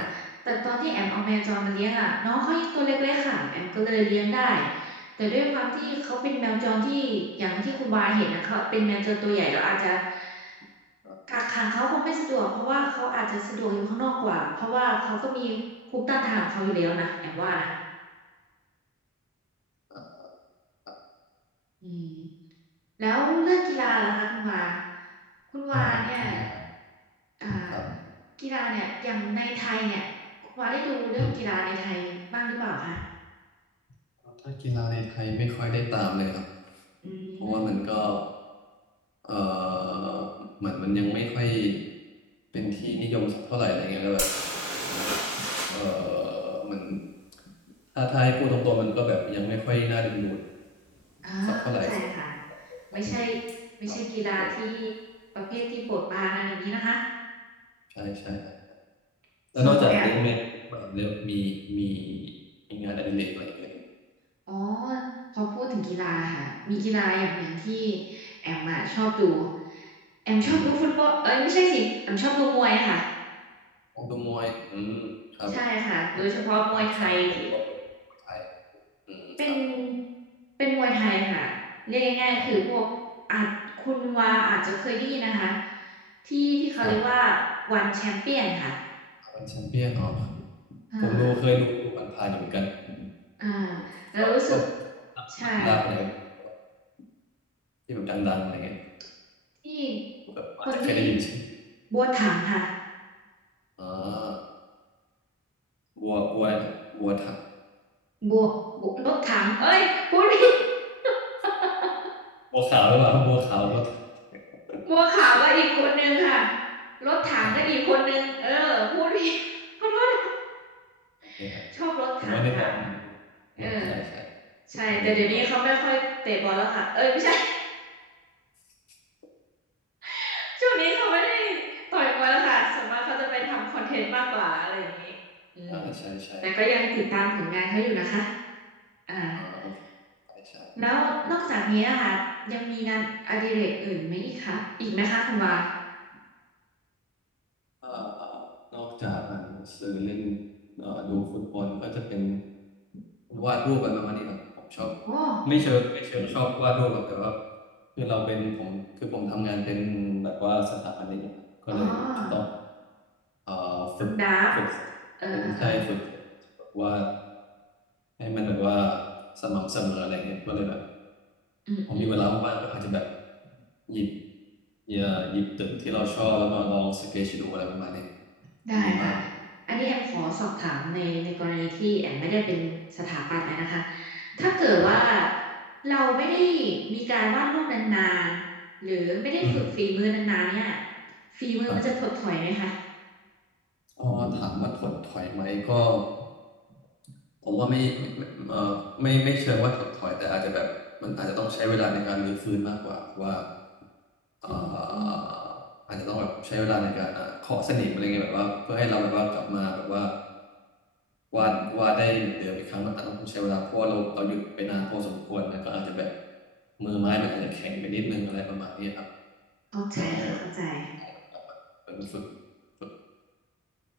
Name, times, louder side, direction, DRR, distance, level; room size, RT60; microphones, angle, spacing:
voice 1, 0.0-10.5 11.3-15.6 15.9-17.8 21.8-22.3 23.0-24.8 25.5-26.4 27.4-27.8 28.4-30.1 30.6-33.0 37.0-37.8 51.2-52.3 52.9-53.4 53.8-54.9 55.3-57.0 59.6-60.0 64.5-65.1 65.3-69.9 70.3-73.0 75.5-77.5 79.4-80.0 80.6-81.6 81.9-82.9 83.3-83.5 83.8-85.6 86.2-87.4 87.7-88.8 90.9-91.3 93.4-94.6 95.3-95.8 99.6-100.0 100.7-101.1 101.9-102.7 108.2-110.6 111.0-111.1 111.4-111.9 114.9-116.5 117.0-120.2 121.2-122.7 123.6-123.9 124.7-127.6 130.0-135.1 135.6-135.9 136.4-138.3 139.1-139.7 140.8-142.2 142.5-145.7 155.0-155.4 161.7-162.3 164.0-164.6 165.2-165.8 171.7-172.1 178.6-179.2 179.7-185.3 185.8-188.4 188.8-190.8 191.3-192.7 204.5-205.2 217.6-218.1 219.7-220.9, right 2 dB, 45° right, -2 dB, 0.6 m, -25 dB
voice 2, 19.9-20.3 25.7-26.6 27.7-27.9 31.2-31.3 34.2-36.4 37.4-38.2 39.3-41.8 42.5-44.3 45.7-47.0 48.0-50.4 51.5-51.9 52.9-53.2 54.4-54.5 58.0-58.5 59.5-60.4 60.7-62.3 62.7-63.8 70.4-70.7 74.0-75.1 75.4-75.5 76.7-77.8 78.3-78.5 79.1-79.6 82.3-82.6 86.8-86.9 89.2-90.3 91.0-92.7 93.0-93.1 93.8-93.9 94.2-94.6 95.6-96.1 96.4-96.5 97.9-98.7 100.6-101.5 103.8-104.4 106.0-107.4 112.5-113.9 114.7-114.8 117.4-117.7 121.4-121.6 122.2-123.1 123.6-124.2 124.9-125.4 135.7-136.4 136.8-136.9 139.3-139.7 140.3-140.7 147.8-148.5 148.7-150.4 150.8-152.4 153.3-154.3 154.8-154.9 155.4-157.3 158.0-161.3 161.7-162.4 163.5-164.1 164.6-164.7 165.3-166.0 166.7-167.1 168.2-169.0 169.4-170.8 171.9-173.0 173.9-174.1 174.9-178.0 178.7-179.2 189.4-189.6 191.7-191.8 194.0-196.0 197.4-200.7 201.0-203.4 204.4-205.5 205.9-210.2 211.3-216.1 216.8-219.0 220.0-220.4 221.0-221.4 221.9-222.2, left 2 dB, 85° left, 1 dB, 0.5 m, -28 dB
sound 1, 44.2-45.9 46.2-46.3 49.7-49.8 50.4-50.6 50.8-51.4 53.5-53.6 53.8-53.9, equal, 15° right, 0.9 m, -31 dB
3.9 x 2.2 x 2.6 m, 1.3 s
head